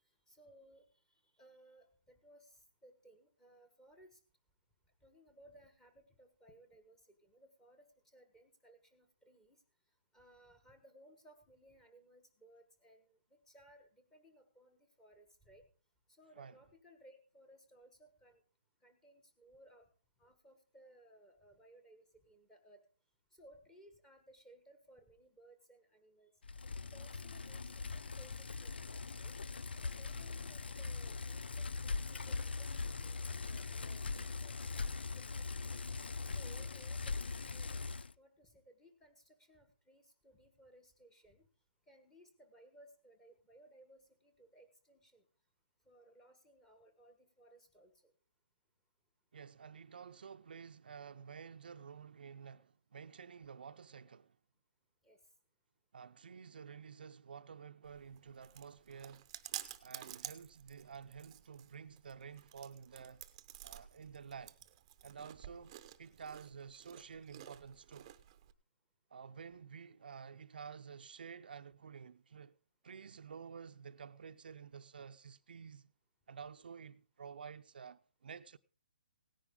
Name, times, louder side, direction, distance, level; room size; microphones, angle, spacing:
voice 1, 0.3-0.9 1.3-4.2 5.0-9.6 10.1-15.6 16.1-18.4 18.8-19.9 20.2-22.8 23.3-26.3 26.9-27.6 27.9-29.3 29.7-34.7 35.2-35.5 35.7-35.8 36.2-37.2 37.5-37.8 38.2-41.4 41.9-45.2 45.8-48.1 55.0-55.2, right 1 dB, 5° left, 1.4 m, -63 dB
Bicycle, 26.4-38.1, left 4 dB, 85° left, 0.5 m, -41 dB
voice 2, 49.3-54.4 55.9-59.3 59.8-63.2 63.6-64.6 65.0-68.1 69.1-72.6 72.8-75.9 76.3-78.6, right 6 dB, 65° right, 0.6 m, -51 dB
Chewing mastication, 57.8-68.5, right 12 dB, 25° right, 0.8 m, -52 dB
17.5 x 10.0 x 3.8 m
hypercardioid pair, 165°, 5 cm